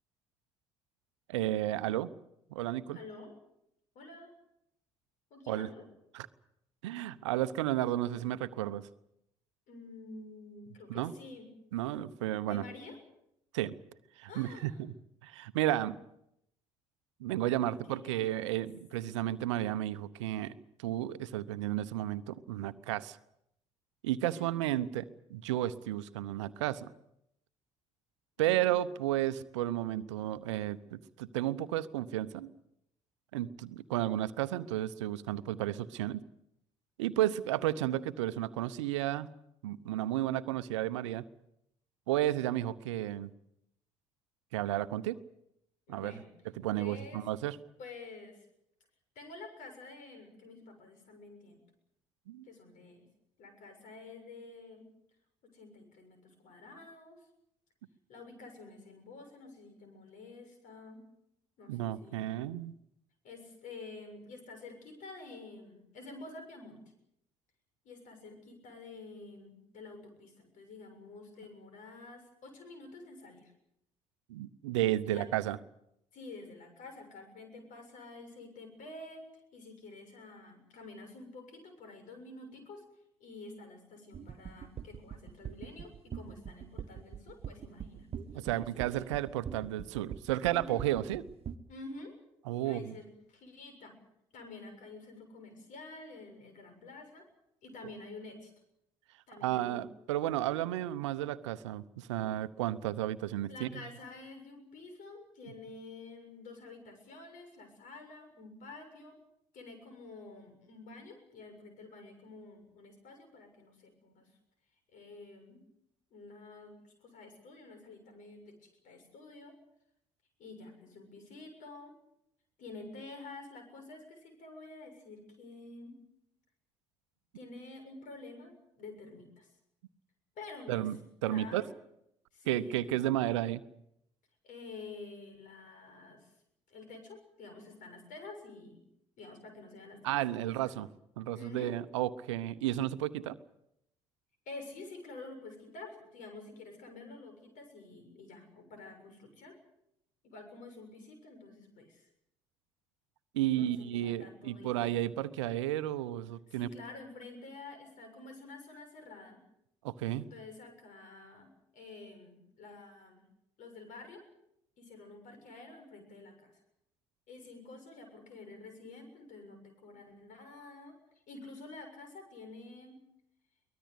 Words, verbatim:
Eh, ¿aló? Hola, Nicole. ¿Aló? ¿Con quién Hola. hablo? Hablas con Leonardo, no sé si me recuerdas, Mm, creo que ¿no? sí. ¿No? Fue, ¿De bueno, María? sí. Mira, vengo a llamarte porque eh, precisamente María me dijo que tú estás vendiendo en este momento una casa. Y casualmente yo estoy buscando una casa. Pero pues por el momento eh, t- tengo un poco de desconfianza en t- con algunas casas, entonces estoy buscando pues varias opciones. Y pues aprovechando que tú eres una conocida, una muy buena conocida de María, pues ella me dijo que, que hablara contigo. A ver, Bueno, ¿qué tipo de negocios vamos a pues, hacer? pues, tengo la casa de que mis papás están vendiendo, que son de ellos. La casa es de ochenta y tres metros cuadrados. La ubicación es en Bosa, no sé si te molesta, no sé No, si. ¿qué? Este, y está cerquita de, es en Bosa, Piamonte. Y está cerquita de, de la autopista. Entonces, digamos, te demoras ocho minutos en salir. Desde la Desde, casa. sí, desde la casa. Acá al frente pasa el C I T P y si quieres ah, caminas un poquito, por ahí dos minuticos y está la estación para que cojas el Transmilenio y como está en el Portal del Sur, pues imagínate, O sea, me queda cerca del Portal del Sur, cerca del Apogeo, ¿sí? Ujú, ahí Oh, cerquita. También acá hay un centro comercial, el, el Gran Plaza, y también hay un Éxito. También hay un. ah, pero bueno, háblame más de la casa. O sea, ¿cuántas habitaciones La tiene? casa es de un piso, tiene dos habitaciones, la sala, un patio, tiene como un baño y al frente del baño hay como un espacio para que, no sé, pongas eh, una cosa de estudio, una salita medio de chiquita de estudio y ya, es de un pisito, tiene tejas. La cosa es que sí te voy a decir que tiene un problema de termitas, pero no es Term- ¿Termitas? grave. ¿Qué, qué, qué Sí. es de madera ahí? eh, las, el techo, digamos, están las tejas y, digamos, para que no se vean las Ah, el, el termititas. raso. El raso es Ujú. de... Ok. ¿Y eso no se puede quitar? Eh, sí, sí, claro, lo puedes quitar. Digamos, si quieres cambiarlo, lo quitas y, y ya, o para construcción. Igual como es un pisito, entonces, pues, no se ocupa Y, y tanto por ahí hay espacio. parqueadero, o eso Sí, tiene... claro, enfrente a- está, como es una zona cerrada, Ok. entonces acá em, la, los del barrio hicieron un parqueadero enfrente de la casa. Y sin costo ya porque eres residente, entonces no te cobran nada. Incluso la casa tiene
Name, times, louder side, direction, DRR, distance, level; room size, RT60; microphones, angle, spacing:
voice 1, 1.3-2.1 2.5-3.0 5.5-5.7 6.1-6.3 6.8-8.8 10.9-11.1 11.7-12.6 13.5-13.7 14.2-14.9 15.2-16.0 17.2-20.5 20.8-23.2 24.0-25.0 25.3-26.9 28.4-32.5 33.3-36.2 37.0-39.3 39.6-41.2 42.1-43.3 44.5-45.2 45.9-46.1 46.6-47.6 52.3-52.5 61.7-62.7 74.3-75.6 88.3-91.2 92.5-92.9 99.4-103.7 130.7-131.0 131.2-131.6 132.5-133.6 140.0-140.9 141.2-143.4 153.3-156.7 159.8-160.3, right 13 dB, 75° right, 15 dB, 0.8 m, -32 dB
voice 2, 2.9-3.3 4.0-4.3 5.3-5.9 9.7-11.5 12.4-13.0 14.2-14.8 17.7-18.5 24.3-24.9 28.4-28.8 45.9-46.3 46.8-47.2 47.8-48.5 49.2-51.6 52.4-53.1 53.4-54.8 55.5-57.3 58.1-61.1 61.6-62.3 63.2-66.8 67.8-73.5 75.0-75.3 76.1-79.2 79.5-82.8 83.2-88.1 88.3-88.7 88.9-89.1 90.4-90.8 91.7-92.2 92.6-94.0 94.3-97.3 97.6-98.5 99.3-99.8 103.5-109.2 109.5-114.3 114.9-115.6 116.1-118.6 118.8-119.5 120.4-121.9 122.6-126.0 127.3-129.5 130.4-130.9 131.2-131.8 132.3-133.1 134.4-136.3 136.7-138.8 139.2-140.7 141.3-141.7 144.5-149.6 150.2-152.1 153.5-154.9 156.5-159.4 160.1-163.2 163.6-164.2 164.8-166.6 167.3-171.0 171.3-173.0, left 3 dB, 55° left, 7 dB, 7.0 m, -49 dB
sound 1, 84.1-91.5, right 8 dB, 40° right, 1.4 m, -42 dB
23.5 x 18.0 x 8.2 m, 0.80 s
figure-of-eight pair, 55°, 15 cm